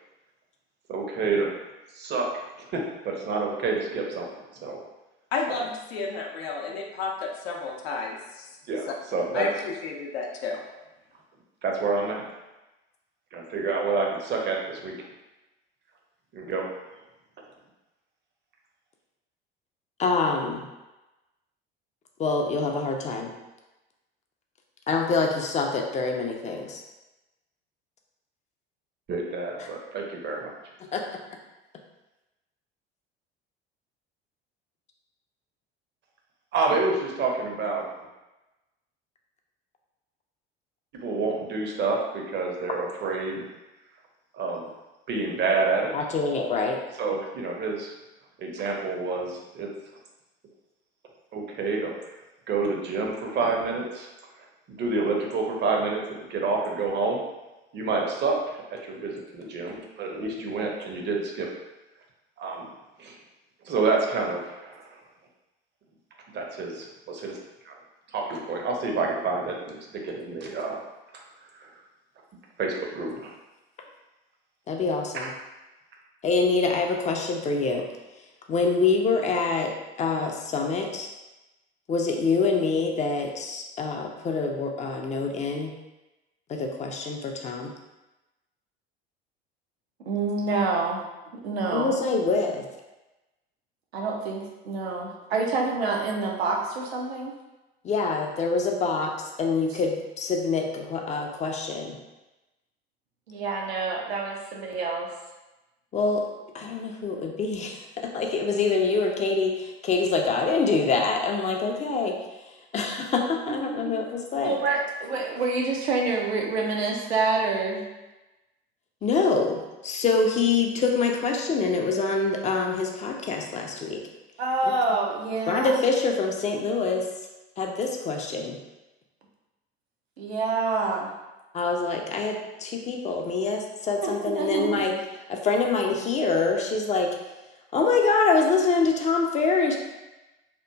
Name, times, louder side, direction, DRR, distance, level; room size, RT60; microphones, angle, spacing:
voice 1, 0.9-1.5 1.9-2.3 2.6-4.3 4.6-4.8 5.5-5.6 8.7-9.5 11.6-12.2 13.3-14.9 16.3-16.7 29.1-30.5 36.5-37.8 41.0-43.4 44.3-44.7 45.1-45.9 47.0-47.9 48.4-49.7 51.3-51.9 52.5-54.1 54.7-57.2 57.7-61.5 62.4-62.7 63.0-63.1 63.6-65.0 66.3-67.4 67.7-67.8 68.1-69.8 70.0-70.8 71.1-71.2 71.5-71.7 72.6-73.3 75.1-75.3, right 3 dB, 35° right, 0 dB, 0.6 m, -28 dB
voice 2, 5.3-8.5 9.3-10.6, left 4 dB, 75° left, 1 dB, 0.5 m, -31 dB
voice 3, 20.0-20.6 22.2-23.3 24.9-26.8 29.6-29.7 30.9-31.0 45.9-46.8 74.7-75.3 76.2-77.8 78.5-79.7 80.0-81.1 81.9-85.7 86.5-87.7 91.7-92.6 97.8-99.1 99.4-102.0 105.9-106.3 106.5-112.2 112.7-114.6 119.0-124.0 125.5-127.1 127.6-128.6 131.5-134.9 135.3-137.1 137.7-139.8, left 4 dB, 25° left, 2 dB, 0.4 m, -25 dB
voice 4, 90.1-91.0 91.4-91.9 93.9-97.3 103.3-105.1 113.5-113.9 114.4-117.8 124.4-125.7 130.2-131.1 134.0-134.8, right 3 dB, 85° right, 0 dB, 0.5 m, -27 dB
2.8 x 2.4 x 2.2 m, 1.0 s
figure-of-eight pair, 65°, 31 cm